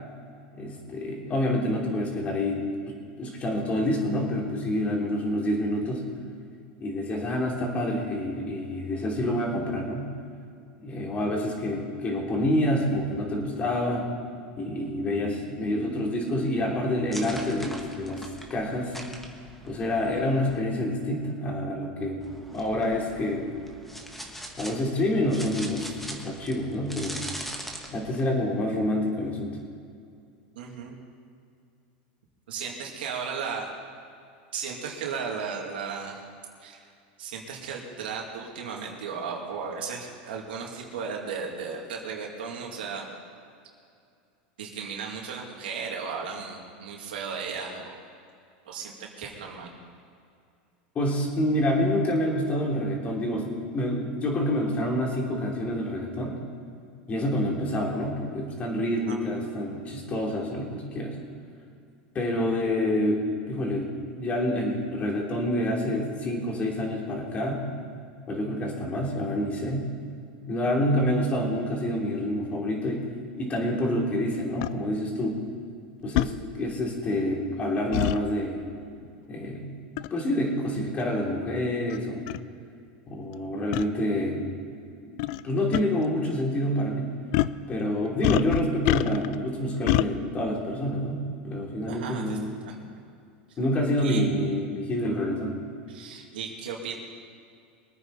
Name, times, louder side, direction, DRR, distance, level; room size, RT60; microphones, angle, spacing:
voice 1, 0.6-6.0 6.8-10.1 10.8-14.1 14.6-18.9 19.6-22.2 22.5-23.4 24.6-27.2 27.9-29.5 50.9-56.4 57.1-61.2 62.1-63.2 63.5-63.9 64.2-67.7 68.3-69.9 70.5-73.0 73.4-75.4 76.0-78.7 79.3-79.7 80.1-82.2 83.1-84.4 85.0-85.2 85.4-87.1 87.7-92.5 93.6-95.5, left 1 dB, 25° left, -1 dB, 3.2 m, -27 dB
sound 1, 17.1-20.6 22.2-28.2, equal, 5° left, 1.7 m, -41 dB
voice 2, 30.5-30.9 32.5-33.7 34.5-36.2 36.6-36.8 37.2-43.1 44.6-48.0 48.6-49.7 59.1-59.2 88.0-88.1 91.9-92.4 92.7-92.9 94.0-94.2 95.9-96.9, right 6 dB, 90° right, -1 dB, 2.8 m, -35 dB
sound 2, 74.6-74.7 76.2-76.3 77.9-78.2 80.0-80.2 81.0-81.1 81.9-82.0 82.3-82.4 83.7-83.9 85.2-85.4 85.7-85.8 87.3-87.6 88.2-89.4 89.9-90.1, left 16 dB, 60° left, 0.4 m, -25 dB
23.5 x 9.2 x 4.2 m, 2.4 s
supercardioid pair, 125°, 5 cm